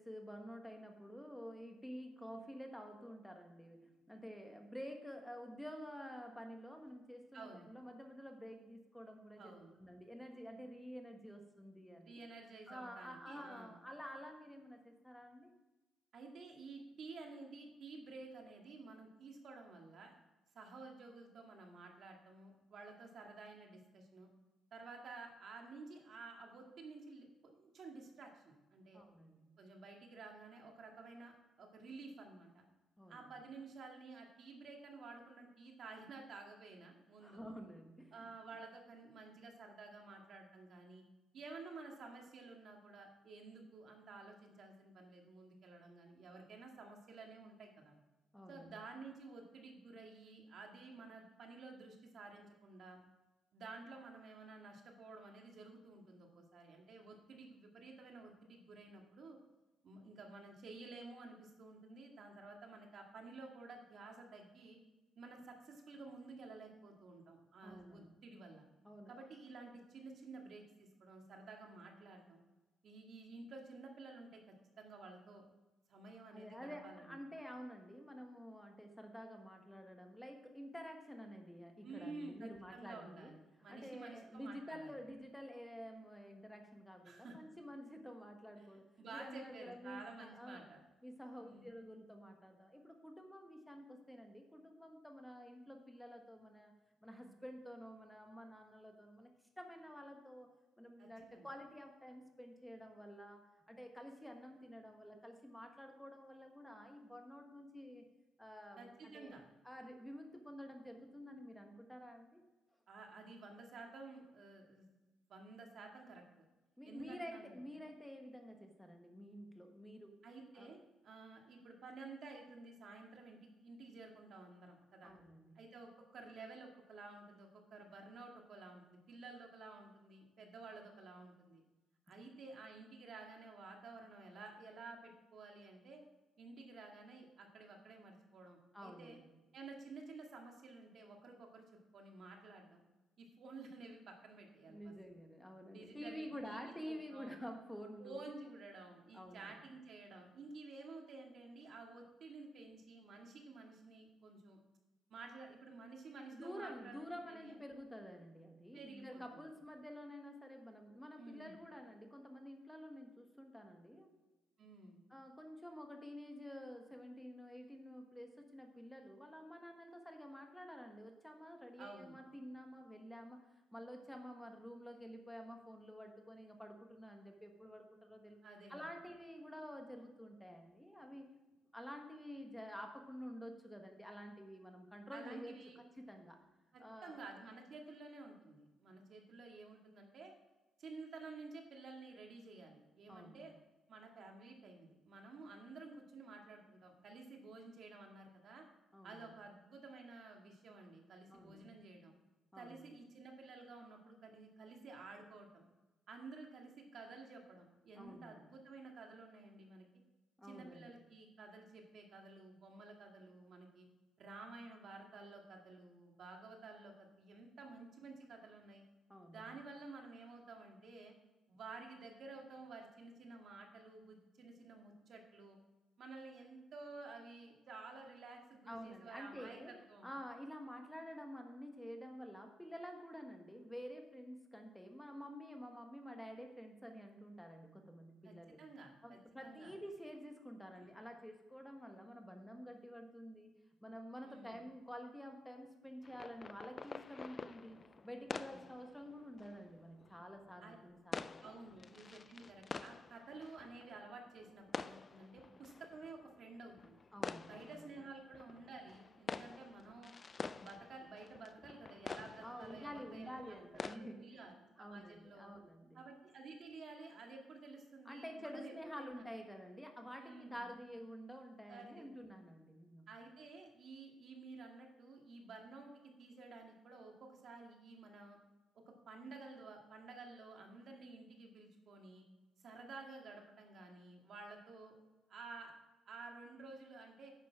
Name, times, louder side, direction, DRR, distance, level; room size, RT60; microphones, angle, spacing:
voice 1, 0.0-12.2 12.7-15.5 28.9-29.5 33.0-33.2 37.2-38.3 48.3-48.8 67.6-68.1 68.8-69.1 76.3-83.3 83.7-90.7 91.0-96.7 97.0-99.3 99.6-100.5 100.8-103.4 103.7-108.1 108.4-109.4 109.6-112.4 116.8-120.2 120.5-120.7 125.0-125.6 138.7-139.3 144.7-148.3 149.1-149.6 156.3-164.1 165.1-173.4 173.7-178.4 178.7-181.3 181.7-185.6 186.0-186.4 186.8-187.2 193.1-193.5 198.9-199.3 201.3-201.7 202.5-202.9 207.9-208.4 210.4-211.0 219.1-219.5 228.7-229.8 230.0-238.6 239.0-243.5 243.8-251.5 257.1-257.9 259.4-259.5 262.4-264.5 264.8-266.0 268.0-273.1, equal, 5° left, 3 dB, 1.4 m, -50 dB
voice 2, 7.3-7.7 9.4-9.8 12.0-13.8 16.1-20.2 20.5-24.3 24.7-29.0 29.6-31.3 31.6-32.5 33.1-37.4 38.1-41.0 41.3-48.0 48.5-53.0 53.5-59.4 59.8-64.8 65.2-68.6 69.1-72.4 72.8-75.4 75.9-77.2 81.8-85.0 87.1-87.4 89.0-90.8 91.4-91.7 101.0-101.5 108.8-109.4 112.9-114.9 115.3-116.4 116.8-117.6 120.2-120.8 121.0-125.2 125.5-131.6 132.1-136.0 136.4-139.2 139.5-142.8 143.2-144.9 145.7-147.3 148.0-154.6 155.1-157.0 157.3-157.6 158.7-159.5 161.2-161.5 164.6-165.0 171.8-172.2 178.4-178.8 185.1-185.8 186.7-190.3 190.8-193.5 193.9-198.6 199.0-202.1 202.6-205.6 206.1-209.9 210.4-213.9 214.2-218.8 219.3-221.2 221.5-225.6 226.0-230.1 238.2-239.7 240.8-240.9 244.2-244.6 248.4-248.6 250.6-250.8 251.4-257.0 257.4-260.1 260.5-265.5 265.9-269.2 270.2-270.7 271.7-272.1 273.1-275.9 276.2-278.4 278.9-282.2 282.6-284.9 285.3-285.7 286.1-287.3, right 3 dB, 60° right, 2 dB, 2.0 m, -53 dB
sound 1, 246.0-264.0, left 4 dB, 35° left, 0.4 m, -49 dB
9.9 x 6.7 x 4.7 m, 1.1 s
cardioid pair, 90°, 0 cm